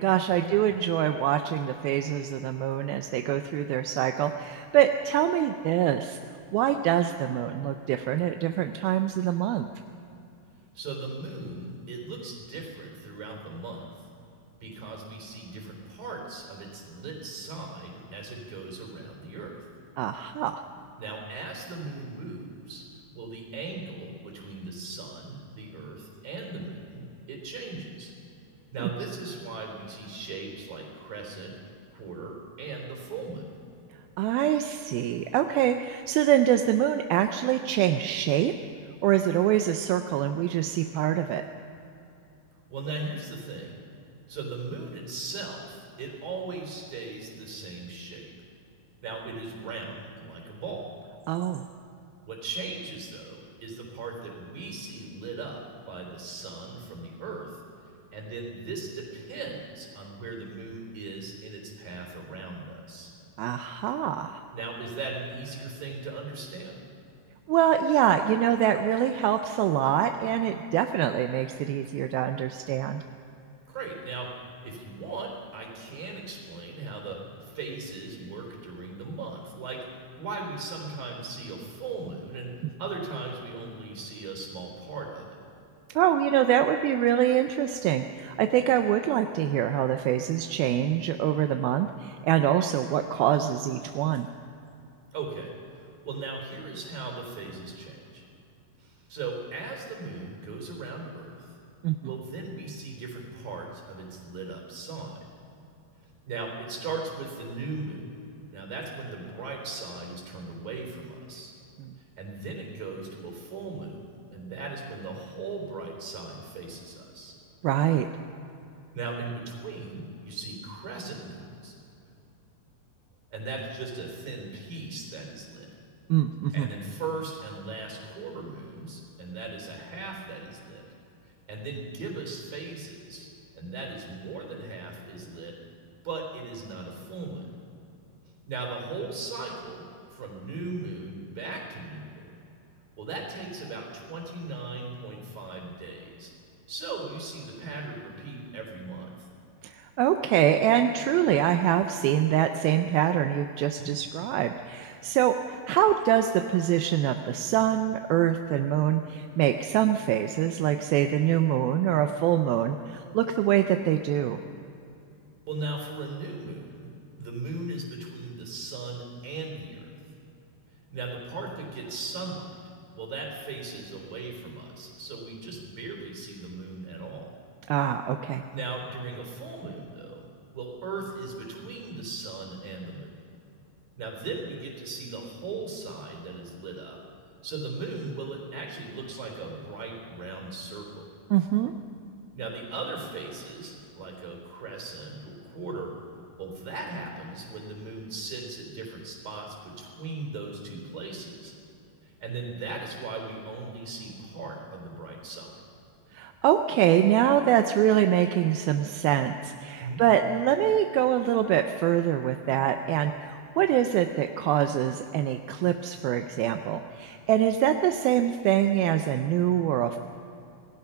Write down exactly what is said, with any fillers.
Gosh, I do enjoy watching the phases of the moon as they go through their cycle. But tell me this, why does the moon look different at different times of the month? So the moon, it looks different throughout the month because we see different parts of its lit side as it goes around the earth. Aha. Now, as the moon moves, well, the angle between the sun, the earth, and the moon, it changes. Now, Hmm. this is why we see shapes like crescent, quarter, and the full moon. I see. Okay. So then does the moon actually change shape? Or is it always a circle and we just see part of it? Well, now here's the thing. So the moon itself, it always stays the same shape. Now, it is round like a ball. Oh, What changes, though, is the part that we see lit up by the sun from the earth. And then this depends on where the moon is in its path around us. aha. Now, is that an easier thing to understand? Well, yeah, you know, that really helps a lot, and it definitely makes it easier to understand. Great. Now, if you want, I can explain how the phases work during the month, like why we sometimes see a full moon and other times we only see a small part of it. Oh, you know, that would be really interesting. I think I would like to hear how the phases change over the month and also what causes each one. Okay, well, now here is how the phases change. So, as the moon goes around Earth, Mhm. well, then we see different parts of its lit up side. Now, it starts with the new moon. Now, that's when the bright side is turned away from us. And then it goes to a full moon, and that is when the whole bright side faces us. Right. Now, in between, you see crescent moons, and that's just a thin piece that is lit. And Mm-hmm. then first and last quarter moons, and that is a half that is lit. And then gibbous phases, and that is more than half is lit, but it is not a full moon. Now, the whole cycle from new moon back to new moon, well, that takes about twenty-nine point five days. So you see the pattern repeat every month. Okay, and truly, I have seen that same pattern you've just described. So, how does the position of the sun, earth, and moon make some phases, like, say, the new moon or a full moon, look the way that they do? Well, now for a new moon, the moon is between the sun and the earth. Now, the part that gets sunlight, well, that faces away from us, so we just barely see the moon at all. Ah, okay. Now, during a full moon, though, well, Earth is between the sun and the moon. Now, then we get to see the whole side that is lit up. So the moon, well, it actually looks like a bright round circle. Mm-hmm. Now, the other phases, like a crescent or quarter, well, that happens when the moon sits at different spots between those two places. And then that is why we only see part of the bright side. Okay, now that's really making some sense. But let me go a little bit further with that. And what is it that causes an eclipse, for example? And is that the same thing as a new or a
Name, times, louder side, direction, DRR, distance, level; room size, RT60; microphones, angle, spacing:
voice 1, 0.0-6.2 6.5-9.7 20.0-20.6 28.8-28.9 34.2-38.5 39.0-41.4 51.3-51.7 63.4-64.4 67.5-73.0 86.0-94.3 101.8-102.1 111.8-111.9 117.6-118.1 126.1-126.7 149.6-164.4 177.7-178.4 191.3-191.7 206.1-220.0, right 12 dB, 80° right, 7 dB, 2.4 m, -24 dB
voice 2, 10.8-13.8 14.6-19.6 20.7-22.8 23.1-28.1 28.7-31.5 31.9-33.5 42.7-43.7 44.3-48.3 49.0-50.9 52.3-55.6 55.9-57.6 58.1-63.1 64.5-66.8 73.7-74.3 74.6-79.9 80.2-85.4 95.1-98.2 98.8-101.6 102.0-105.2 106.2-108.1 108.5-111.5 112.2-114.0 114.3-117.3 118.9-121.7 123.3-125.7 126.5-130.8 131.5-133.3 133.5-135.6 136.0-137.5 138.5-142.4 143.0-146.3 146.7-149.3 153.8-153.9 165.5-169.9 170.9-172.5 172.9-177.3 178.5-180.3 180.5-183.2 184.0-187.0 187.4-191.1 192.4-195.9 196.4-201.5 202.0-205.5 209.8-210.0, right 3 dB, 65° right, 2 dB, 5.5 m, -38 dB
27.0 x 19.0 x 5.7 m, 2.8 s
omnidirectional pair, 4.5 m